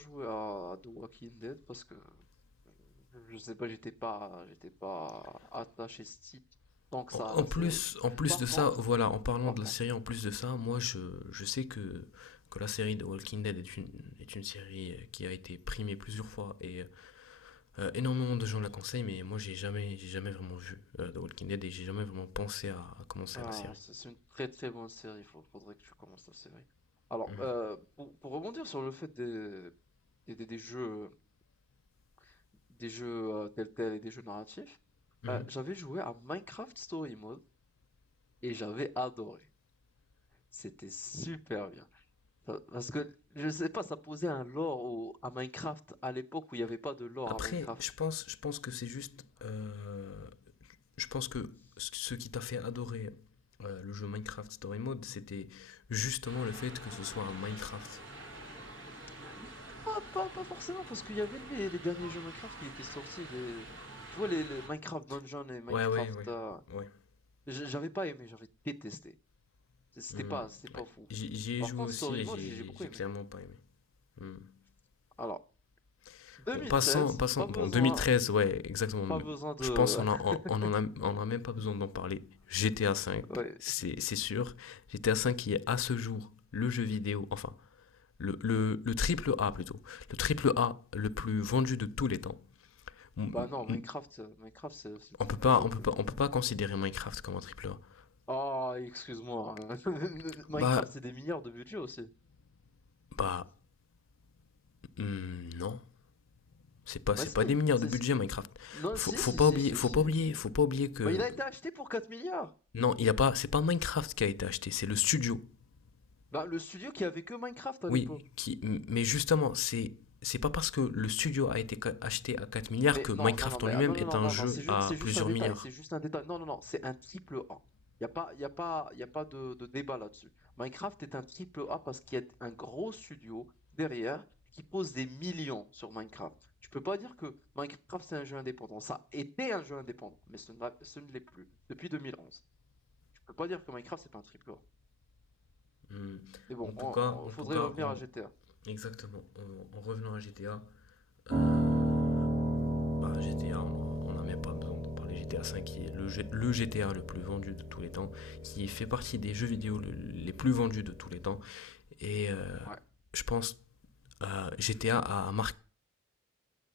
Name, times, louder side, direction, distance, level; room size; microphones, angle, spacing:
voice 1, 0.0-2.0 3.1-6.4 6.9-7.8 8.3-8.7 9.5-9.7 23.3-26.6 27.1-29.7 30.3-31.1 32.2-32.3 32.8-34.8 35.3-37.4 38.4-39.5 40.5-42.0 42.5-47.8 59.2-59.5 59.8-63.7 64.1-66.6 67.5-69.1 69.9-71.1 71.6-73.0 75.2-75.4 76.5-77.1 77.4-78.0 79.1-80.2 80.6-80.7 83.3-83.9 93.3-95.2 95.5-95.7 98.3-102.1 107.2-108.0 108.7-110.1 111.0-112.5 116.3-118.2 122.9-127.6 128.0-130.3 130.6-133.5 133.7-134.2 134.5-136.3 136.7-141.4 141.8-142.4 143.4-144.6 146.5-148.3 162.7-162.8, left 1 dB, 10° left, 0.5 m, -39 dB
voice 2, 7.1-23.8 27.3-27.5 35.2-35.6 47.3-50.4 51.0-53.2 53.6-58.0 65.1-65.2 65.7-66.4 66.7-66.9 70.1-70.5 70.7-73.6 74.2-74.5 76.1-79.3 79.6-87.7 88.2-92.5 92.9-93.9 95.2-98.0 100.4-101.0 103.1-103.5 105.0-105.9 106.9-111.2 112.7-115.6 117.9-125.7 145.9-148.0 148.6-150.7 151.3-152.3 153.0-162.8 163.1-163.6 164.2-165.5, left 6 dB, 85° left, 0.5 m, -33 dB
sound 1, 56.2-64.7, right 2 dB, 70° right, 2.2 m, -47 dB
Piano, 151.3-161.4, right 1 dB, 50° right, 2.9 m, -35 dB
9.1 x 7.6 x 6.7 m
head